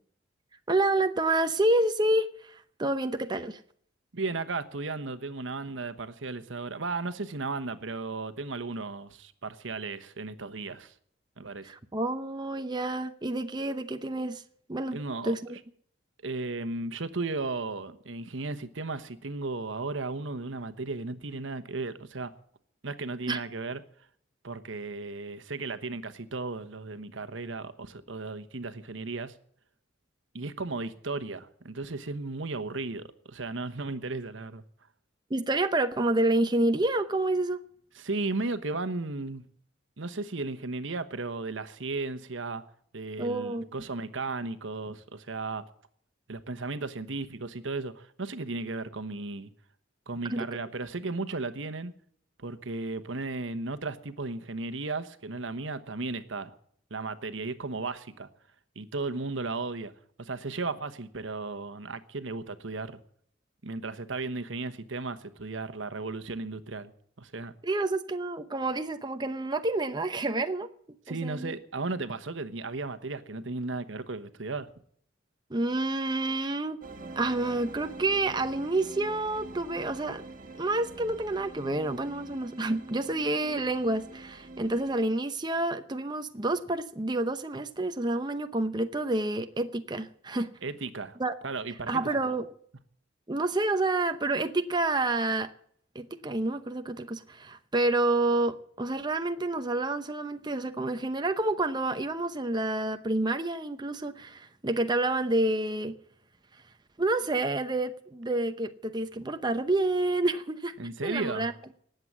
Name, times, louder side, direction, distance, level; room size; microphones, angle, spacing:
voice 1, 0.7-3.6 11.6-14.4 14.7-15.0 15.2-15.6 23.3-23.4 35.3-37.6 43.2-43.7 50.3-50.5 67.6-70.7 71.1-71.5 75.5-76.8 77.1-80.2 80.6-90.5 91.2-91.3 91.9-92.5 93.3-95.5 95.9-106.0 107.0-110.7 111.0-111.5, right 2 dB, 20° right, 0.8 m, -28 dB
voice 2, 4.1-10.9 11.4-11.7 14.9-15.3 16.2-22.3 22.8-23.8 24.4-29.3 30.3-34.6 38.0-39.4 40.0-42.6 42.9-45.6 46.3-49.5 50.1-51.9 52.4-56.5 56.9-58.3 58.7-59.9 60.2-63.0 63.6-66.9 67.2-67.5 71.1-74.7 90.6-91.2 91.4-92.1 110.8-111.5, right 3 dB, 75° right, 1.2 m, -35 dB
sound 1, 76.8-85.0, right 2 dB, 45° right, 1.6 m, -45 dB
19.5 x 8.0 x 7.4 m
head